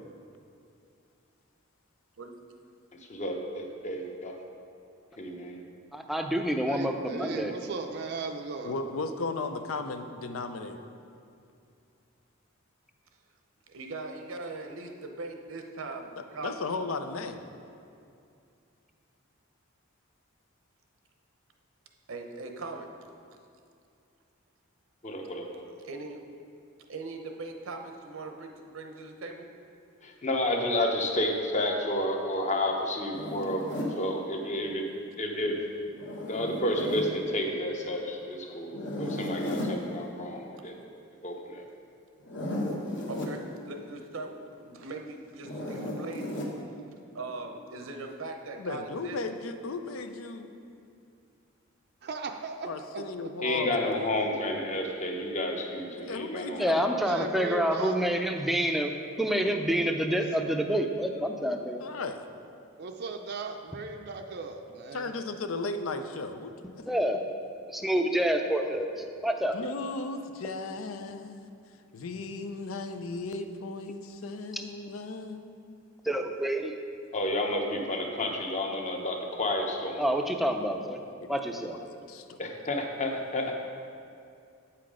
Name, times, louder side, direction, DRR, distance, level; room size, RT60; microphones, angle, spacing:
voice 1, 3.1-4.3 5.2-5.6 25.0-25.5 30.0-34.9 35.2-35.7 36.3-40.8 41.2-41.6 53.4-57.0 77.1-80.0 82.4-83.5, left 1 dB, 35° left, 2 dB, 0.8 m, -31 dB
voice 2, 5.9-7.5 56.6-58.9 59.2-61.8 66.9-67.3 67.7-69.6 74.5-74.6 76.0-76.7 80.0-81.0 81.3-81.8, equal, ahead, 4 dB, 0.4 m, -28 dB
voice 3, 6.7-8.7 52.0-53.0 53.3-53.4 57.1-58.0 60.2-60.3 62.8-65.1, right 4 dB, 55° right, 4 dB, 0.5 m, -37 dB
voice 4, 8.6-10.9 16.2-17.5 48.6-50.5 52.6-53.9 56.0-56.8 61.8-62.3 64.9-66.9 69.5-71.5 71.9-75.6 81.6-82.4, left 3 dB, 90° left, 8 dB, 0.6 m, -36 dB
voice 5, 13.7-16.6 22.1-22.9 25.8-26.3 26.9-29.5 43.1-46.4 47.1-49.2, right 3 dB, 80° right, 4 dB, 0.8 m, -40 dB
Zipper (clothing), 33.1-34.0 35.9-37.1 38.7-39.8 42.2-43.4 45.4-46.6, left 1 dB, 60° left, 1.1 m, -34 dB
8.5 x 5.8 x 4.9 m, 2.5 s
head